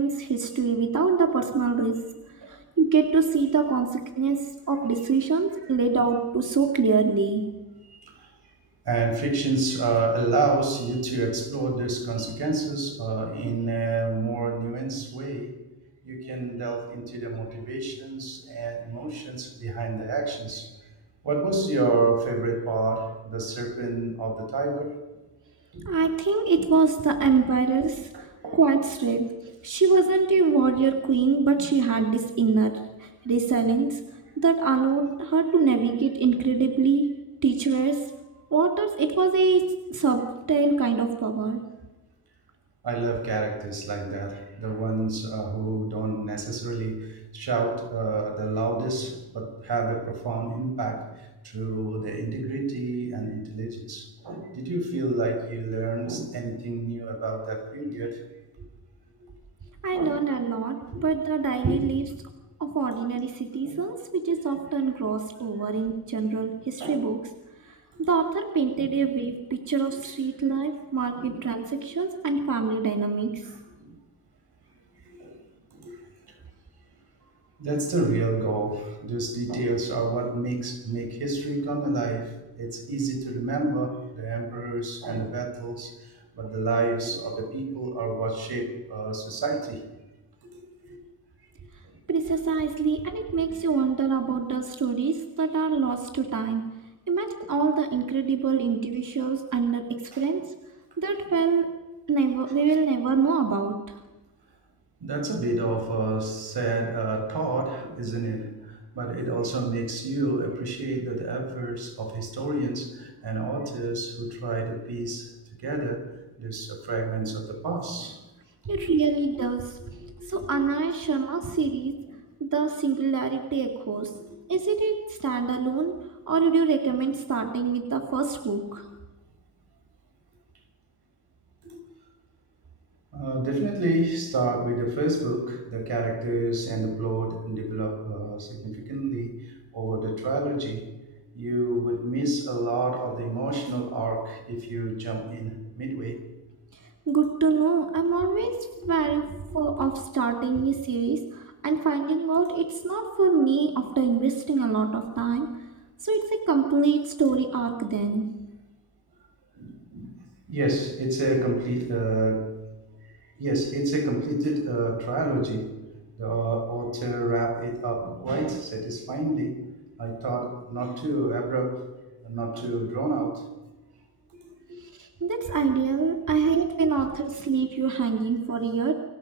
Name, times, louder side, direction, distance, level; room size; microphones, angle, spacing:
voice 1, 0.0-1.9 2.5-4.4 4.7-7.4 25.9-28.3 28.5-29.3 29.6-32.7 33.0-34.0 34.4-37.1 37.4-38.0 38.5-40.2 40.5-41.6 59.8-62.0 62.6-64.0 64.2-67.2 67.7-73.4 92.1-96.6 97.1-99.8 100.2-100.4 101.0-101.7 102.1-103.8 118.7-119.6 120.3-121.9 122.4-124.1 124.5-125.9 126.3-128.8 147.1-148.6 148.9-149.3 149.5-155.5 156.0-158.3 175.0-178.9, right 5 dB, 50° right, 2.4 m, -24 dB
voice 2, 2.1-2.6 8.1-8.2 8.9-15.6 16.0-20.7 21.2-24.9 25.7-25.9 28.1-28.6 42.8-51.1 51.4-58.2 59.9-60.2 60.9-61.0 61.6-61.8 63.6-63.8 64.5-64.6 66.8-67.0 68.8-68.9 71.1-71.3 73.4-73.9 75.1-75.4 75.7-75.9 77.6-86.0 86.3-89.8 90.5-90.6 91.9-92.4 93.0-93.4 94.2-94.4 96.3-96.4 100.1-100.3 105.0-108.5 108.9-115.4 115.6-118.2 118.6-118.9 120.3-120.6 121.4-121.5 122.1-122.2 128.7-128.8 133.1-139.3 139.7-140.8 141.3-146.2 148.1-148.3 148.7-149.0 149.5-149.9 159.6-160.1 160.5-162.5 163.4-165.7 166.2-169.6 170.0-171.9 172.2-173.4 176.3-176.6, right 3 dB, 85° right, 5.8 m, -29 dB
30.0 x 25.0 x 5.4 m
wide cardioid pair, 150°, 38 cm